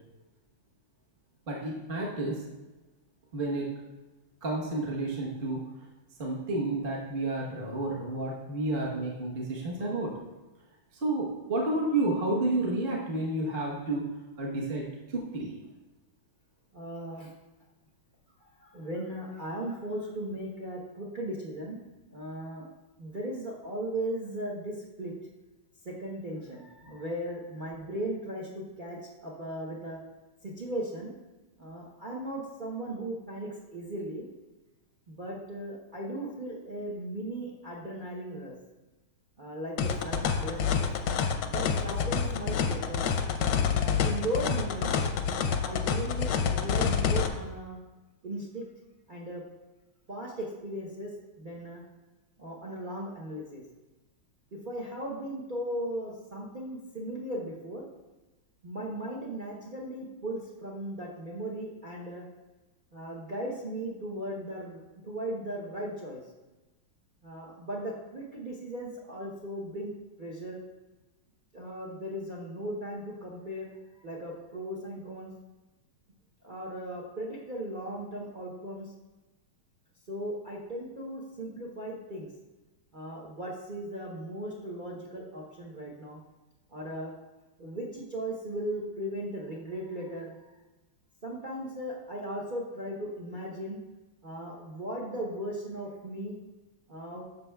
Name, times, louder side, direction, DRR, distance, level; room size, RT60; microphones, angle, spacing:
voice 1, 1.5-2.4 3.3-3.7 4.4-5.9 6.2-10.1 10.9-14.1 14.4-15.5, right 2 dB, 35° right, -3 dB, 1.0 m, -31 dB
voice 2, 16.7-17.3 18.4-21.8 22.1-22.7 23.0-25.1 25.8-30.0 30.4-31.1 31.6-34.3 35.1-38.6 39.4-43.0 43.8-45.0 45.2-47.8 48.2-48.6 49.1-49.4 50.1-51.8 52.4-53.6 54.5-57.8 58.6-62.2 62.9-66.2 67.2-69.9 70.2-70.6 71.5-73.7 74.0-75.3 76.4-78.9 80.1-82.3 82.9-86.2 86.7-87.1 87.6-90.5 91.2-93.8 94.2-96.4 96.9-97.2, right 1 dB, 55° right, -3 dB, 0.5 m, -37 dB
sound 1, 39.8-47.3, left 7 dB, 75° left, 1.1 m, -27 dB
11.0 x 6.8 x 2.3 m, 1.1 s
omnidirectional pair, 2.2 m